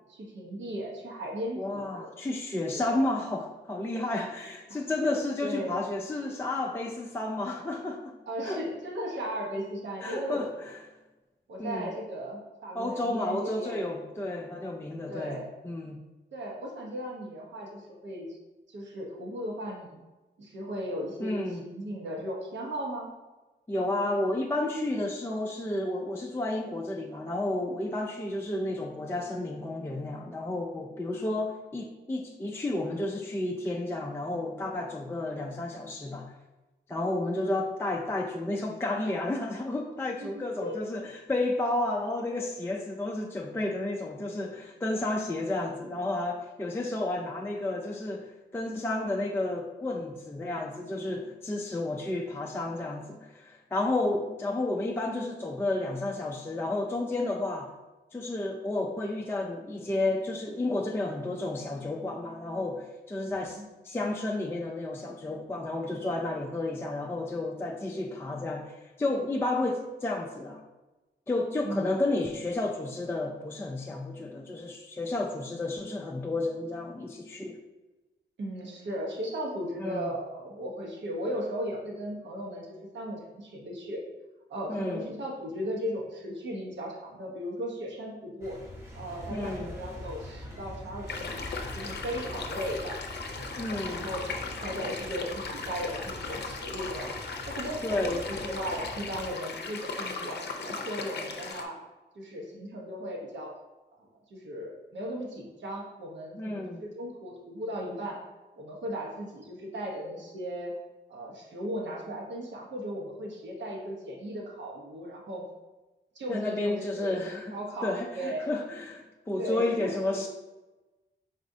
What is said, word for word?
去平地、去海边徒步。哇，去雪山吗？好好厉害，是真的是就去爬对，雪，是是阿尔卑斯山吗？呃，是真的是阿尔卑斯山，因为我我在这嗯，个法国南欧洲嘛，欧洲最边这边，有对很有名的，对，对，嗯。对，我想知道你的话，就是会就是徒步的话，你你是会有一些嗯，情景的这种偏好吗？有啊，我一般去的时候是我我是住在英国这里嘛，然后我一般去就是那种国家森林公园那样，然后比如说一一一去我们就是去一天这样，然后大概走个两三小时吧，然后我们就是要带带足那种干粮啊，然后带足各种就是背包啊，然后那个鞋子都是准备的那种就是登山鞋这样子，然后还有些时候我还拿那个就是登山的那个棍子那样子，就是支持我去爬山这样子。然后，然后我们一般就是走个两三小时，然后中间的话，就是偶尔会遇到一些，就是英国这边有很多这种小酒馆嘛，然后就是在乡村里面的那种小酒馆，然后我们就坐在那里喝一下，然后就再继续爬，这样就一般会这样子啊，就就可能嗯。跟你学校组织的不是很像，我觉得就是学校组织的是不是很多人这样一起去？嗯，是学校组织的，嗯呃，我会去。我有时候也会跟朋友们就是三五成群的去，呃，可能学嗯校组织的这种是距离比较长的，比如说雪山徒步，呃，大概可能嗯要走十到十二公里，就是非常累的。然嗯，后大家也是一起带着自己的食物的。那很多小组对，织的话，一般我们就走进去了，可能说我们的话，就是行程就会比较，呃，就是没有那么紧张。我们可能就嗯是中途徒步到一半，我们会把自己就是带的那些呃食物拿出来分享，或者我们会直接带一个简易的烤炉，然后就在那地就边就是 事进行烧对 烤。对捕捉一点对，什么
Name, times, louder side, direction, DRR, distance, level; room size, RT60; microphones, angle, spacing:
voice 1, 0.1-2.1 2.7-3.0 5.4-5.8 8.3-10.5 11.5-13.8 15.1-15.5 16.3-18.4 18.7-20.0 20.4-23.1 40.2-40.8 63.4-63.7 71.6-71.9 78.4-84.0 84.5-88.6 88.9-93.0 93.6-94.2 94.6-97.1 97.5-101.8 102.1-103.5 104.0-108.2 108.6-110.7 111.1-115.4 116.1-117.2 117.5-118.5 119.4-120.3, equal, 80° right, -1 dB, 1.0 m, -36 dB
voice 2, 1.6-8.2 8.4-8.6 10.0-10.5 11.6-11.9 12.8-15.4 15.6-16.0 21.2-21.6 23.7-36.3 36.9-57.7 58.1-70.6 71.3-77.6 79.8-80.1 84.7-85.1 89.3-89.8 93.6-94.1 97.8-98.2 106.4-106.8 116.3-117.6 117.8-120.3, left 2 dB, 15° left, 0 dB, 0.3 m, -31 dB
sound 1, 88.4-99.3, equal, 15° right, 0.9 m, -44 dB
sound 2, 91.1-101.6, left 4 dB, 65° left, 0.6 m, -37 dB
4.8 x 4.1 x 2.6 m, 1.1 s
wide cardioid pair, 115°, 19 cm